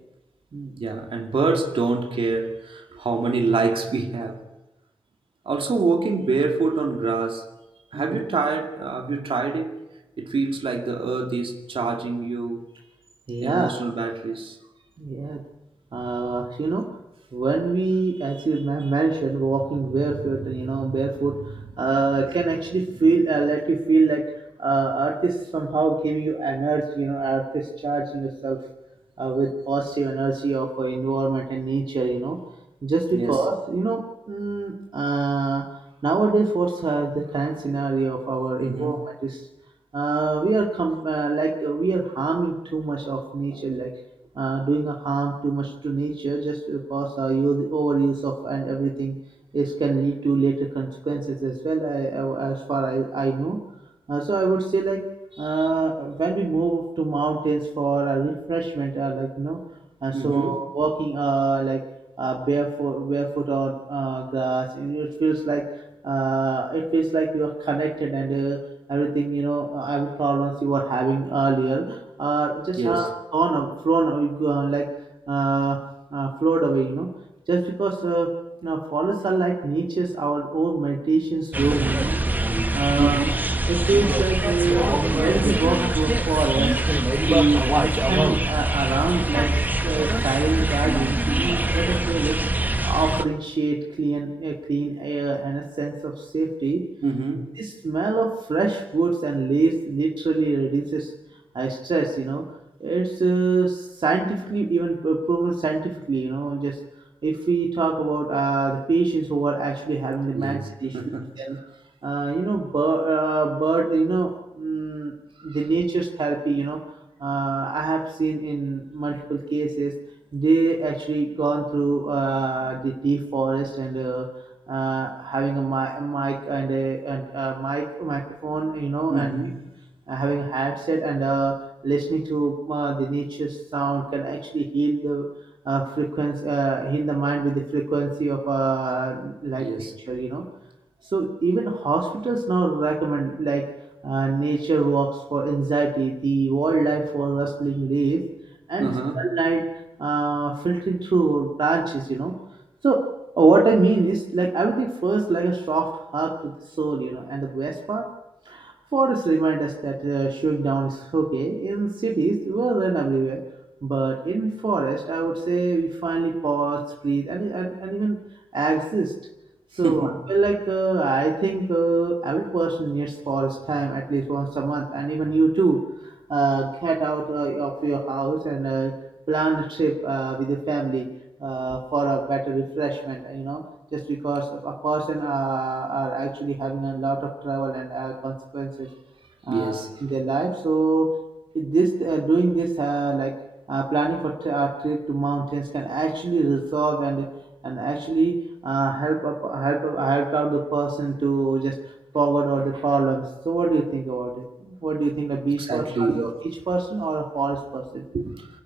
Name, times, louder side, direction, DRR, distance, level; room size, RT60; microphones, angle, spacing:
voice 1, 0.8-4.4 5.5-7.4 7.9-9.8 10.2-12.6 13.4-14.6 18.3-18.4 33.1-33.4 38.6-39.1 43.5-43.6 55.4-55.7 60.1-60.6 72.8-73.1 83.0-83.4 97.0-97.5 110.3-111.3 115.4-115.6 129.1-129.6 139.6-139.9 148.8-149.3 169.7-170.2 189.5-190.0 205.6-206.3 208.1-208.5, right 4 dB, 75° right, 3 dB, 2.4 m, -26 dB
voice 2, 7.9-8.2 13.3-13.7 15.0-15.4 15.9-16.8 17.3-24.2 24.6-28.6 29.2-32.4 32.8-34.0 34.3-35.6 36.0-39.4 39.9-43.9 44.4-49.1 49.5-53.6 54.1-55.0 55.4-59.6 60.0-61.8 62.2-68.6 68.9-74.9 75.3-75.8 76.1-77.1 77.5-78.3 78.6-82.2 82.7-83.2 83.7-86.8 87.3-92.3 92.8-96.8 97.6-101.1 101.5-102.4 102.8-106.8 107.2-111.0 111.4-111.6 112.0-114.3 114.6-115.1 115.4-116.8 117.2-119.9 120.3-124.3 124.7-129.3 130.1-131.5 131.8-135.3 135.7-139.6 140.0-140.4 141.1-143.6 144.0-148.2 148.7-148.9 149.2-149.6 150.0-152.3 152.8-153.0 153.4-158.1 158.5-163.4 163.8-168.2 168.5-169.1 169.8-178.9 179.3-181.0 181.4-183.6 183.9-188.9 189.5-189.7 190.0-191.1 191.5-193.3 193.7-197.3 197.6-198.4 198.6-201.7 202.1-206.3 206.7-208.0, right 3 dB, 60° right, 0 dB, 2.1 m, -24 dB
sound 1, 81.5-93.2, right 1 dB, 20° right, 1.4 m, -23 dB
26.0 x 11.5 x 9.7 m, 0.99 s
cardioid pair, 65°, 9 cm